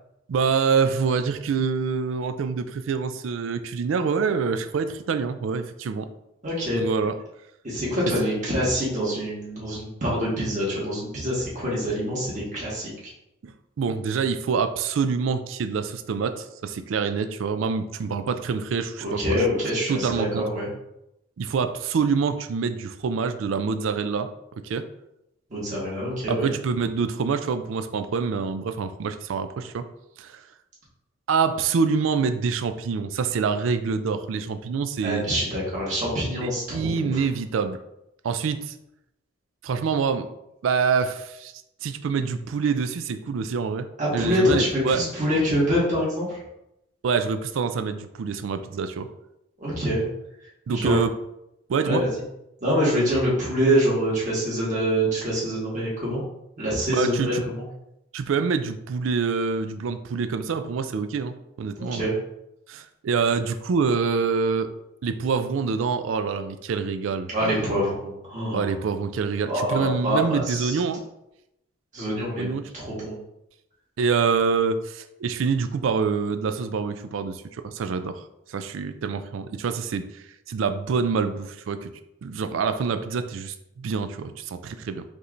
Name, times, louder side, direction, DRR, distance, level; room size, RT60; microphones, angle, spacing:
voice 1, 0.3-6.1 6.7-7.1 13.4-13.5 13.8-19.5 19.9-20.5 21.4-24.3 24.6-24.8 26.3-29.9 30.2-30.4 31.3-35.2 36.4-37.8 38.2-38.7 39.6-40.3 40.6-41.5 41.8-45.0 47.0-49.1 50.7-51.1 51.7-52.0 56.9-57.4 58.1-62.1 62.7-64.7 65.0-67.6 68.5-71.0 72.4-72.6 74.0-81.9 82.2-85.0, right 5 dB, 80° right, 10 dB, 0.4 m, -26 dB
voice 2, 6.4-6.8 7.6-12.9 19.0-20.7 25.5-26.5 35.0-37.2 44.0-46.4 49.6-50.0 50.7-51.0 51.8-52.1 52.6-56.2 56.6-57.6 61.8-62.1 67.3-68.7 69.4-70.7 71.9-73.2, equal, 35° right, -6 dB, 1.5 m, -25 dB
5.3 x 3.1 x 2.5 m, 0.86 s
head